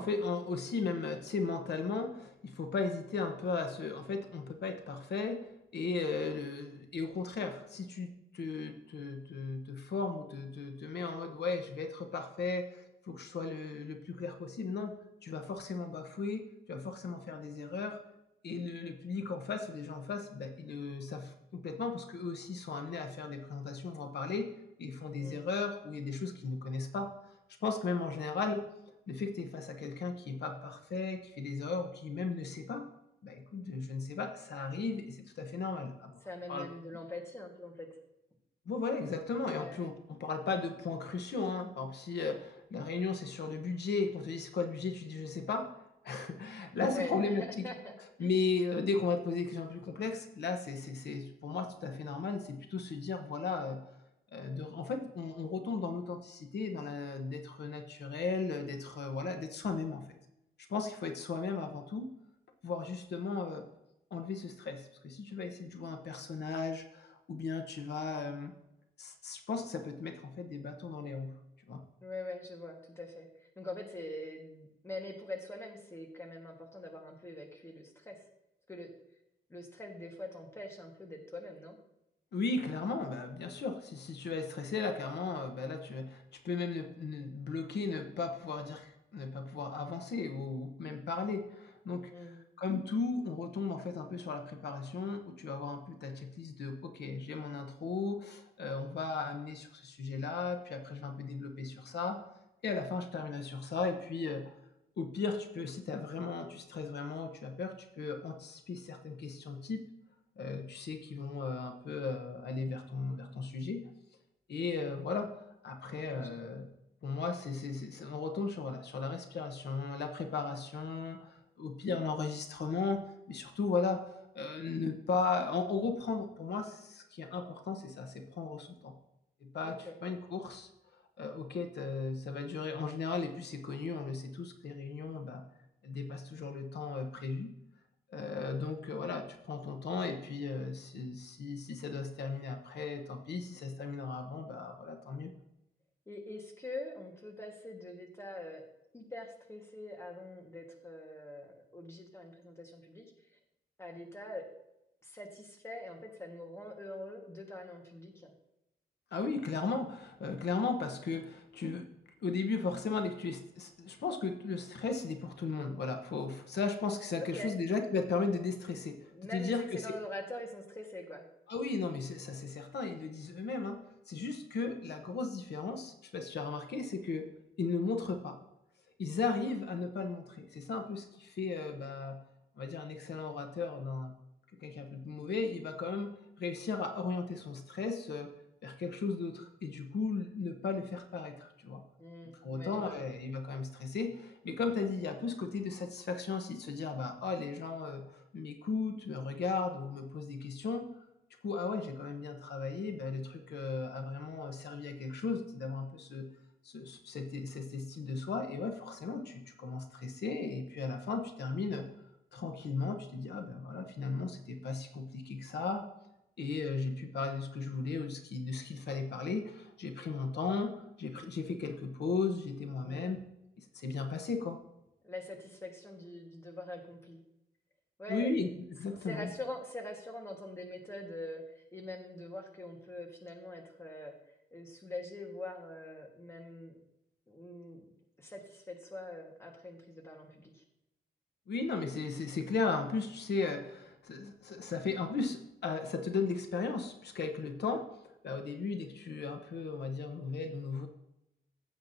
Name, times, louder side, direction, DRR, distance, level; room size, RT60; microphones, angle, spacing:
voice 1, 0.0-14.9 15.2-18.0 18.4-24.5 24.8-27.1 27.6-28.6 29.1-32.9 33.2-36.1 36.5-36.7 38.7-45.8 46.0-47.6 48.2-53.8 54.3-60.0 60.7-62.1 62.6-63.6 64.1-68.5 69.0-71.3 71.7-71.8 82.3-102.2 102.6-104.5 105.0-109.8 110.4-113.9 114.5-115.3 115.6-116.6 117.0-128.9 129.4-129.8 130.0-130.7 131.2-135.4 135.8-137.5 138.1-145.3 159.1-161.9 162.2-169.6 171.5-173.8 174.1-177.2 177.6-178.4 179.0-182.2 182.6-184.1 184.6-186.1 186.4-188.3 188.6-191.8 192.3-200.8 201.4-206.2 206.6-211.9 212.3-215.8 216.4-223.2 223.6-224.6 228.1-228.5 228.8-229.3 241.5-247.9 248.2-250.9, left 4 dB, 80° left, 6 dB, 0.9 m, -36 dB
voice 2, 36.2-37.9 39.5-39.8 46.9-47.9 48.2-48.3 72.0-78.2 78.7-78.9 79.5-81.8 92.1-92.4 116.1-116.5 129.6-129.9 146.1-148.6 148.9-153.0 153.8-154.4 155.0-158.3 167.2-167.5 169.1-171.2 192.0-192.9 222.8-223.1 225.0-227.2 228.0-228.4 229.0-234.1 234.5-236.8 237.3-237.8 238.2-240.6, left 2 dB, 15° left, 2 dB, 1.4 m, -44 dB
15.0 x 7.2 x 2.7 m, 0.86 s
wide cardioid pair, 155°, 17 cm